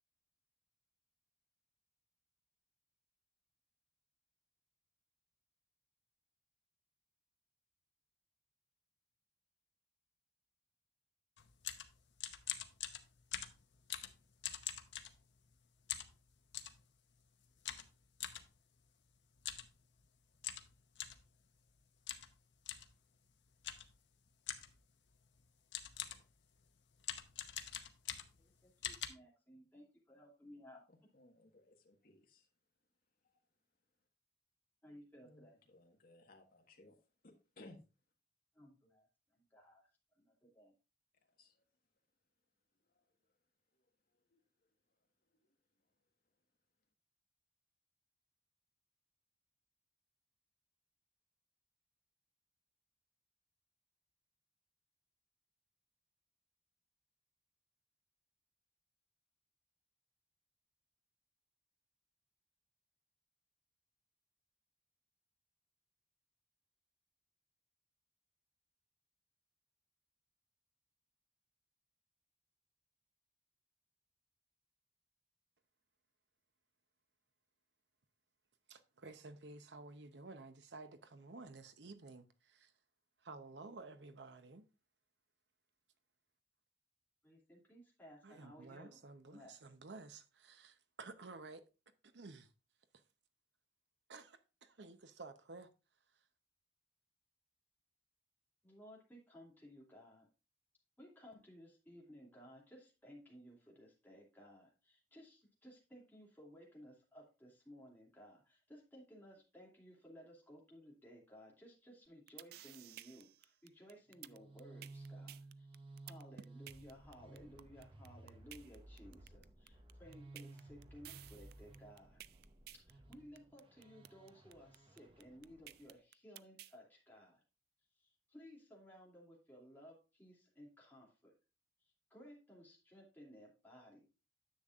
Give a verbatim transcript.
Thank you for helping me out. Grace and peace. How you feel today? Doing good. How about you? I'm blessed. Thank God. Another day. Yes. Grace and peace. How are you doing? I decided to come on this evening. Hello, everybody. Grace and peace, Pastor. I am blessed. I'm blessed. I'm blessed. All right. You can start prayer. Lord, we come to you, God. We come to you this evening, God, just thanking you for this day, God. Just just thanking you for waking us up this morning, God. Just thanking us, thanking you for letting us go through the day, God. Just, just rejoicing in you. Rejoicing in your words, God. Hallelujah, hallelujah, hallelujah, Jesus. Praying for the sick and afflicted, God. We lift up to you those who are sick and in need of your healing touch, God. Please surround them with your love, peace, and comfort. Grant them strength in their body.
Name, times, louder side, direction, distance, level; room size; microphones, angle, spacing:
sound 1, 11.4-15.5 15.9-16.8 17.7-18.5 19.4-19.7 20.0-20.1 20.4-21.3 22.1-22.3 22.7-22.9 23.6-24.0 24.5-24.8 25.4-25.5 25.7-26.3 27.0-28.5 28.8-29.1, left 10 dB, 90° left, 0.8 m, -44 dB
voice 1, 28.4-30.8 34.8-35.6 38.5-39.1 39.3-39.8 40.2-40.7 87.2-89.0 89.3-89.6 98.6-100.3 101.0-122.2 122.7-127.4 128.0-131.3 132.1-134.1, equal, 10° left, 2.7 m, -58 dB
voice 2, 31.1-32.5 33.2-33.4 35.2-37.0 37.2-37.8 41.4-41.5 44.3-44.4, left 2 dB, 55° left, 1.4 m, -61 dB
voice 3, 78.7-82.7 83.2-84.6 88.2-91.6 92.0-92.5 92.9-93.0 94.1-95.7, right 3 dB, 75° right, 0.8 m, -53 dB
sound 2, 112.1-126.8, right 13 dB, 60° right, 0.3 m, -54 dB
sound 3, 114.1-125.9, right 2 dB, 30° right, 1.0 m, -57 dB
10.0 x 7.1 x 2.4 m
head